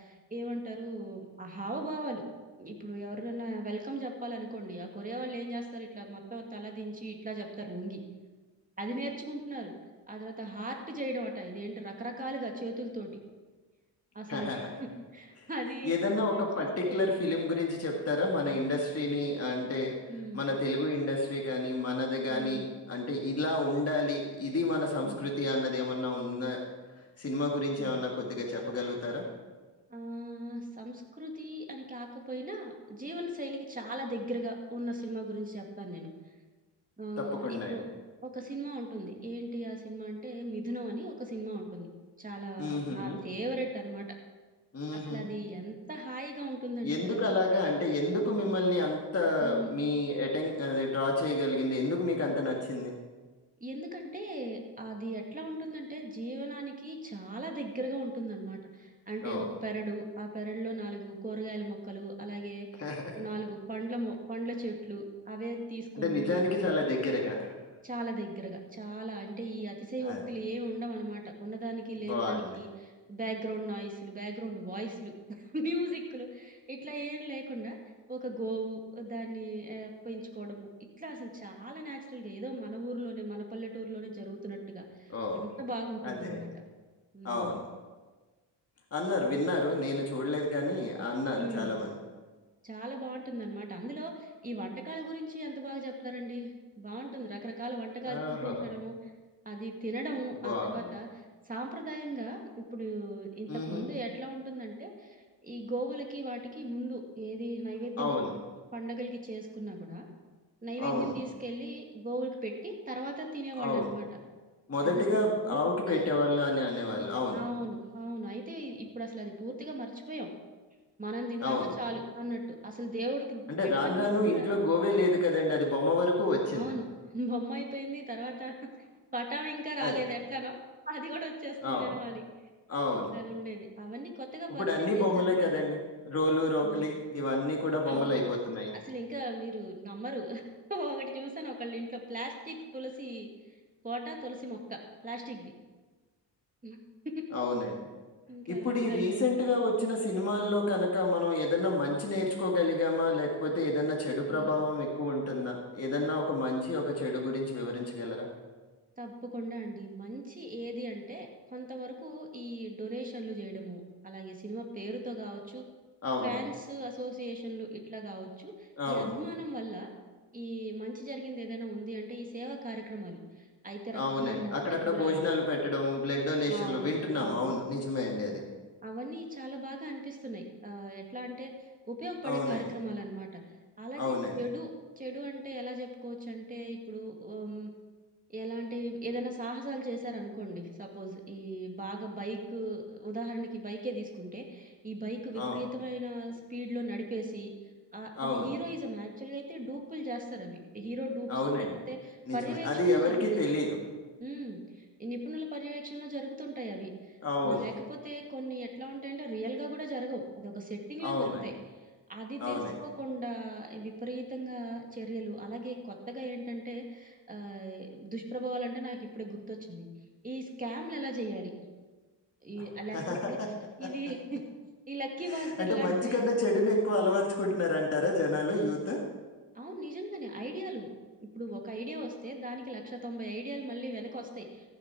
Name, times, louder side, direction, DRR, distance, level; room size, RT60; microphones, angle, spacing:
voice 1, 0.0-2.2 2.6-8.0 8.8-9.7 10.1-13.1 14.1-15.9 16.3-17.1 20.1-20.4 22.3-22.7 25.0-25.2 27.8-28.0 29.9-36.1 37.0-37.8 38.2-41.9 42.2-44.1 44.9-47.2 49.4-49.8 53.6-62.7 63.1-66.6 67.8-77.8 78.1-80.7 81.0-86.5 87.1-87.6 91.4-91.9 92.6-99.1 99.5-108.1 108.7-110.1 110.6-114.1 114.8-115.2 115.4-116.0 117.3-120.3 121.0-124.5 126.5-128.9 129.1-130.6 130.9-132.2 133.1-135.6 136.6-136.9 137.9-138.3 138.7-140.4 140.7-143.3 143.8-144.8 145.0-145.5 146.6-146.8 147.1-147.2 148.3-149.3 154.3-154.5 159.0-165.6 166.2-169.9 170.3-175.3 176.5-177.5 178.8-183.4 183.8-184.7 185.0-187.7 188.3-197.5 197.9-203.4 204.2-207.2 207.4-211.5 212.1-219.9 220.2-221.5 222.4-223.4 223.8-224.4 224.9-226.2 229.5-230.9 231.2-234.7, right 1 dB, 20° right, 2 dB, 2.2 m, -38 dB
voice 2, 14.3-14.7 15.8-19.9 20.3-26.6 27.2-29.3 37.2-37.8 42.6-43.2 44.7-45.3 46.8-52.9 59.2-59.5 62.8-63.3 66.0-67.5 70.0-70.2 72.1-72.6 85.1-85.4 86.0-86.4 87.2-87.6 88.9-91.9 98.1-98.7 100.4-100.9 103.5-103.9 108.0-108.3 110.8-111.2 113.6-113.9 114.7-117.4 121.4-121.7 123.5-126.7 129.8-130.0 131.6-132.0 132.7-133.2 134.6-138.8 147.3-147.9 148.5-158.3 166.0-166.4 168.8-169.2 173.9-178.4 182.2-182.7 184.0-184.4 195.3-195.6 198.2-198.5 201.3-201.8 202.3-203.8 207.2-207.7 211.0-211.4 212.4-212.7 222.9-223.5 223.8-223.9 225.6-229.0, left 2 dB, 35° left, -1 dB, 1.9 m, -30 dB
14.5 x 7.3 x 4.7 m, 1.3 s
cardioid pair, 75°, 42 cm